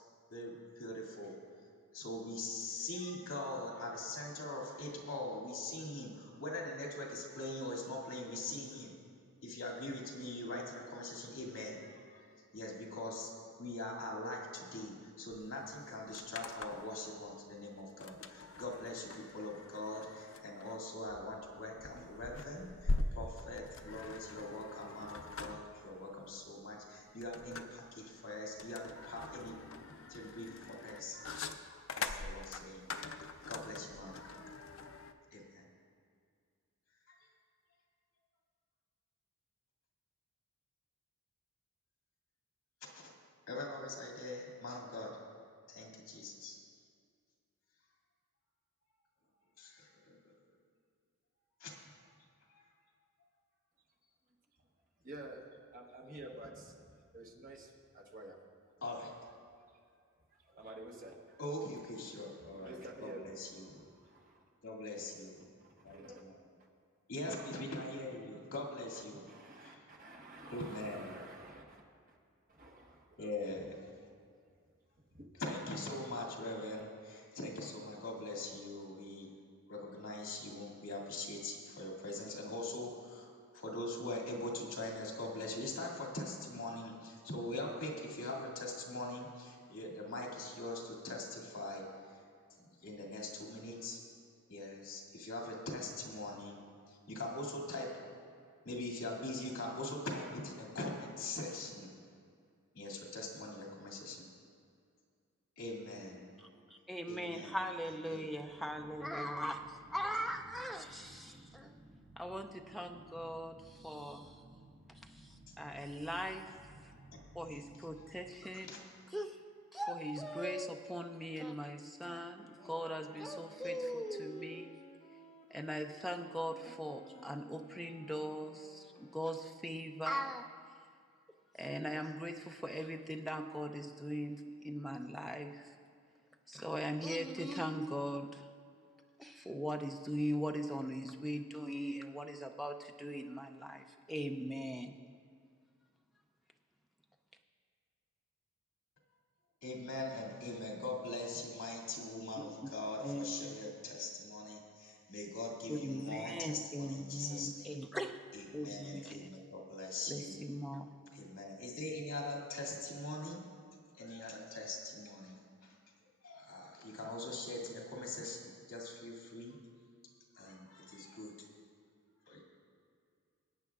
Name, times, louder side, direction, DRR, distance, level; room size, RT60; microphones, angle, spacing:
voice 1, 0.3-1.4 1.9-8.9 9.4-12.2 12.5-13.3 13.6-29.6 30.1-32.9 33.5-34.4 35.3-35.6 37.1-37.2 42.9-43.1 43.5-45.2 45.7-46.6 49.6-50.3 51.6-51.7 52.5-52.7 58.8-59.1 61.4-63.7 64.6-65.4 65.8-66.4 67.1-69.2 69.6-69.8 70.5-71.1 73.2-73.9 75.4-79.3 79.7-91.9 92.6-94.0 94.5-96.6 96.9-97.9 98.6-101.9 102.7-104.3 105.6-106.4 107.1-107.6 108.1-108.3 115.5-115.6 118.0-118.1 118.6-118.8 149.6-157.8 158.3-160.4 161.1-163.4 163.9-165.7 166.2-169.6 170.3-171.3 172.3-172.4, left 2 dB, 80° left, -2 dB, 2.2 m, -43 dB
sound 1, 15.3-15.4 15.7-16.9 18.0-35.1, left 3 dB, 60° left, 0.5 m, -43 dB
voice 2, 55.0-58.4 60.4-61.4 62.1-64.4 65.4-66.2 68.9-72.2 72.5-73.3 75.1-75.3, right 1 dB, 40° right, 0 dB, 1.2 m, -52 dB
voice 3, 106.9-111.8 112.2-114.4 115.0-116.9 117.3-118.8 119.1-119.4 119.7-124.7 125.5-130.5 131.5-135.7 136.5-138.5 139.2-145.0 152.6-152.7 153.0-153.6 155.7-158.2 158.5-159.3 160.1-161.0, equal, ahead, 3 dB, 0.4 m, -40 dB
sound 2, 108.4-118.3, right 1 dB, 75° right, 2.5 m, -58 dB
Wind instrument woodwind instrument, 122.0-129.9, equal, 35° left, 1.1 m, -58 dB
21.0 x 8.9 x 2.4 m, 2.2 s
head